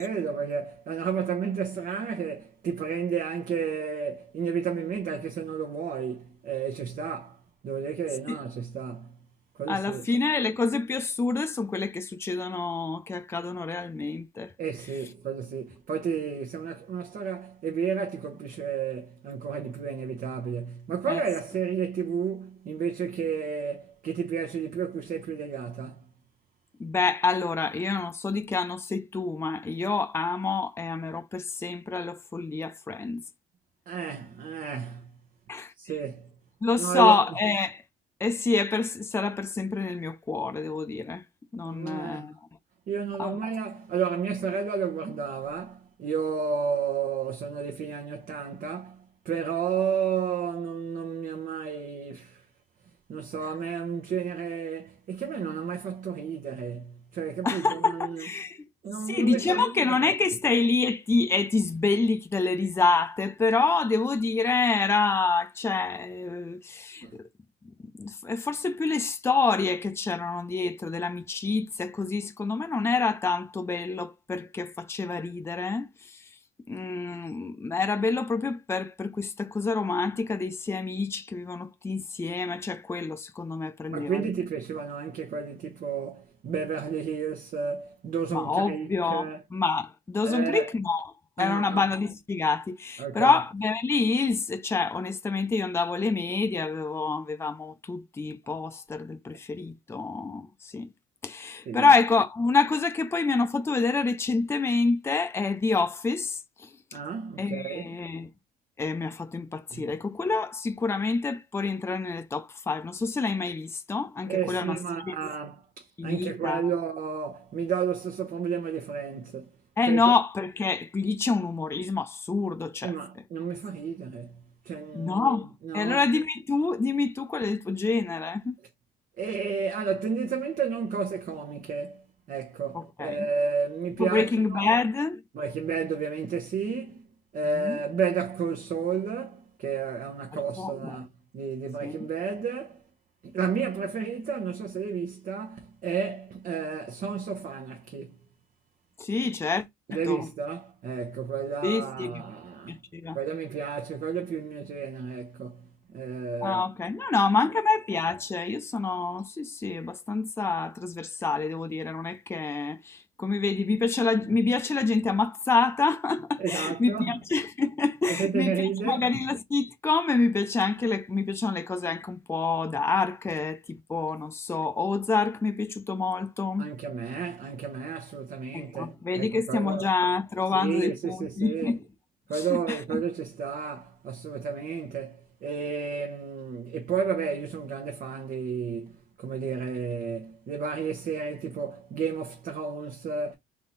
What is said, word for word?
Capito? Perché è una roba talmente strana che ti prende anche inevitabilmente, anche se non lo vuoi, e ci sta, devo dire che Sì. no, ci sta. Quello Alla sì. fine le cose più assurde sono quelle che succedono, che accadono realmente. Eh sì, quello sì. Poi ti- se una, una storia è vera ti colpisce ancora di più, è inevitabile. Ma qual Eh è la sì. serie T V invece che, che ti piace di più, a cui sei più legata? Beh, allora, io non so di che anno sei tu, ma io amo e amerò per sempre alla follia Friends. Eh, eh, sì. Lo No, io... so, e eh, sì, è per- sarà per sempre nel mio cuore, devo dire. Non... No, eh, io non l'ho mai... amo- Allora, mia sorella lo guardava, io sono dei fine anni ottanta, però non, non mi ha mai... Non so, a me è un genere... E che a me non ha mai fatto ridere, cioè, capito? Non, non, Sì, non mi fa diciamo che non è ridere. che stai lì e ti, e ti sbellichi dalle risate, però devo dire era, cioè, eh, forse più le storie che c'erano dietro, dell'amicizia, così, secondo me non era tanto bello perché faceva ridere. Mm, era bello proprio per, per questa cosa romantica dei sei amici che vivono tutti insieme, cioè quello secondo me Ma prendeva quindi di ti più. piacevano anche quelli tipo Beverly Hills, Ma Dawson ovvio, Creek? ma Dawson Eh, Creek no, era una banda di mm, sfigati. ok. Però Beverly Hills, cioè onestamente io andavo alle medie, avevo- avevamo tutti i poster del preferito, sì. Però Sì. ecco, una cosa che poi mi hanno fatto vedere recentemente è The Office Ah, ok. e, e mi ha fatto impazzire. Ecco, quello sicuramente può rientrare nelle top cinque. Non so se l'hai mai visto, anche Eh quella è sì, una serie ma anche finita. quello mi dà lo stesso problema di Friends. Eh Cioè, que- no, perché lì c'è un umorismo assurdo, eh, cioè... ma eh, non mi fa ridere. Cioè, No, e allora no. dimmi tu, dimmi tu qual è il tuo genere. E allora, tendenzialmente non cose comiche, ecco. Ok. Eh, mi Tipo Breaking piacciono Bad? Breaking Bad ovviamente sì, Mm. eh, Better Call Saul, che è una Oh, costola di, di Breaking sì. Bad. La mia preferita, non so se l'hai vista, è eh, Sons of Anarchy. Sì, L'hai certo. vista? Ecco, Sì, sì, mi quella, piaceva. quella mi piace, quello è più il mio genere, ecco. Ah, Eh, ok. No, no, ma anche a me piace. Io sono, sì, sì, abbastanza trasversale, devo dire. Non è che, come vedi, mi piace la, mi piace la gente ammazzata, mi esatto. piace, La gente mi che piace ride. magari la sitcom e mi piace anche le, mi piacciono le cose anche un po' dark, eh, tipo, non so, Ozark mi è piaciuto molto. Anche a me, anche a me, Ecco, assolutamente. vedi che Ecco, stiamo quello... già trovando Sì, dei sì, sì, sì. punti. Quello, quello ci sta, assolutamente. E, e poi, vabbè, io sono un grande fan di, come dire, le varie serie tipo Game of Thrones,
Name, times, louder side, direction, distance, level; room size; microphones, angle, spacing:
voice 1, 0.0-7.4 7.6-9.2 9.5-10.1 14.6-26.1 33.9-35.1 35.8-36.3 36.8-37.2 41.6-42.3 42.9-52.5 53.1-58.2 58.8-60.1 67.0-67.2 83.9-89.4 90.2-90.7 91.4-91.9 93.0-93.3 101.7-101.9 106.9-107.9 109.7-109.9 114.3-119.6 119.8-120.2 122.8-125.3 125.6-126.0 129.2-134.7 135.3-137.0 137.3-141.1 141.3-142.8 143.2-148.2 149.9-152.8 153.1-155.7 155.9-156.7 166.4-167.2 168.1-169.0 176.6-179.9 180.5-181.8 182.3-193.3, right 6 dB, 55° right, 1.0 m, -32 dB
voice 2, 9.7-14.5 21.1-21.2 26.8-33.2 35.5-35.7 36.6-37.8 38.2-41.2 41.5-42.4 43.2-43.4 57.4-58.6 59.1-67.2 68.0-76.2 76.7-84.2 88.3-89.3 89.5-91.0 91.4-100.9 101.2-106.7 107.4-108.3 108.8-114.8 115.0-115.1 116.0-116.6 119.8-122.9 124.9-128.6 132.7-133.1 134.0-135.2 137.6-137.8 140.6-141.0 141.8-141.9 149.0-150.3 151.6-152.2 152.7-153.2 156.4-176.7 178.5-181.8 182.3-183.0, left 4 dB, 15° left, 0.6 m, -27 dB
3.7 x 3.0 x 4.0 m
cardioid pair, 110°, 17 cm